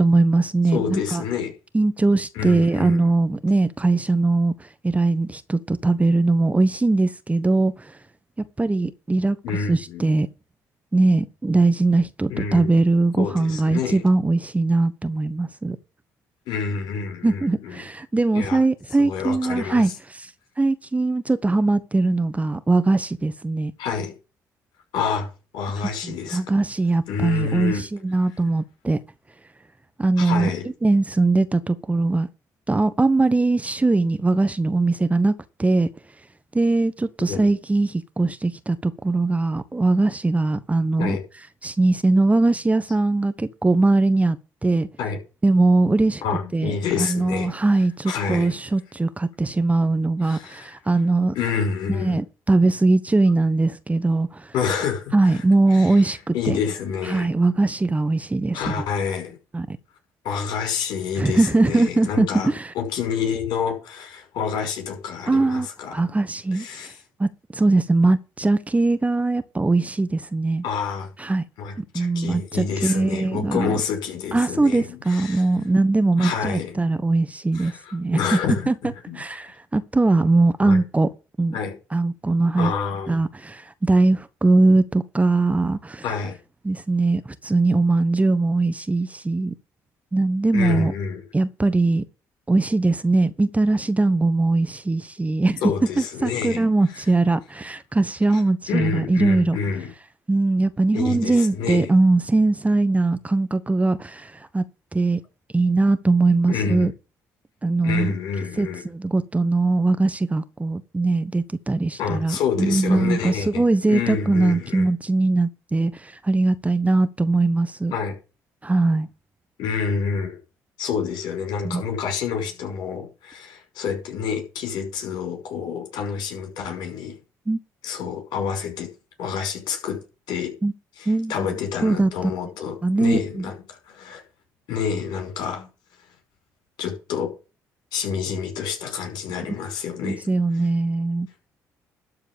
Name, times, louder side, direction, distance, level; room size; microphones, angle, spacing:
voice 1, 0.0-1.2 1.7-4.5 4.8-7.9 8.6-9.4 9.7-10.3 10.9-15.8 17.2-20.3 20.6-23.7 25.8-29.0 30.0-30.5 30.8-32.3 32.7-35.9 36.5-41.2 41.6-44.4 44.6-44.9 45.4-46.2 46.5-51.3 52.0-54.5 55.1-56.6 57.1-58.7 59.5-59.8 61.2-62.7 65.3-66.7 67.2-70.6 71.2-71.4 71.8-73.8 74.3-78.2 78.7-78.8 79.2-81.1 81.4-81.5 81.9-82.7 83.1-86.0 86.6-89.5 90.1-90.9 91.3-92.0 92.5-95.6 96.0-99.6 100.3-104.6 104.9-105.2 105.5-106.9 107.6-108.1 108.6-117.9 118.6-119.1 121.6-121.8 127.5-127.6 130.6-130.7 131.1-131.5 131.8-132.3 132.8-133.5 140.0-141.3, right 2 dB, 20° right, 1.2 m, -21 dB
voice 2, 0.7-1.5 2.3-3.0 9.4-10.0 12.3-12.7 13.2-14.0 16.5-17.8 18.3-18.6 19.0-19.9 23.8-24.1 24.9-26.4 27.1-27.8 30.2-30.7 37.3-37.4 41.0-41.2 45.0-45.2 46.2-47.5 48.1-48.5 50.2-50.7 51.3-52.2 54.5-55.4 55.7-56.0 56.3-57.3 58.5-59.4 60.2-66.0 66.5-67.0 70.6-71.1 71.6-75.5 76.2-76.8 77.5-79.5 80.6-80.8 81.5-81.7 82.6-83.1 86.0-86.4 90.5-91.2 95.6-96.7 96.9-97.1 98.3-98.4 98.7-99.9 100.9-101.9 106.5-106.9 107.8-108.8 112.0-114.9 117.9-118.2 119.6-120.4 120.8-127.2 127.8-128.9 129.2-130.0 130.3-130.6 131.0-134.2 134.7-135.7 136.8-137.3 137.9-140.3, left 6 dB, 75° left, 5.4 m, -28 dB
12.5 x 4.8 x 8.5 m
supercardioid pair, 60°, 8 cm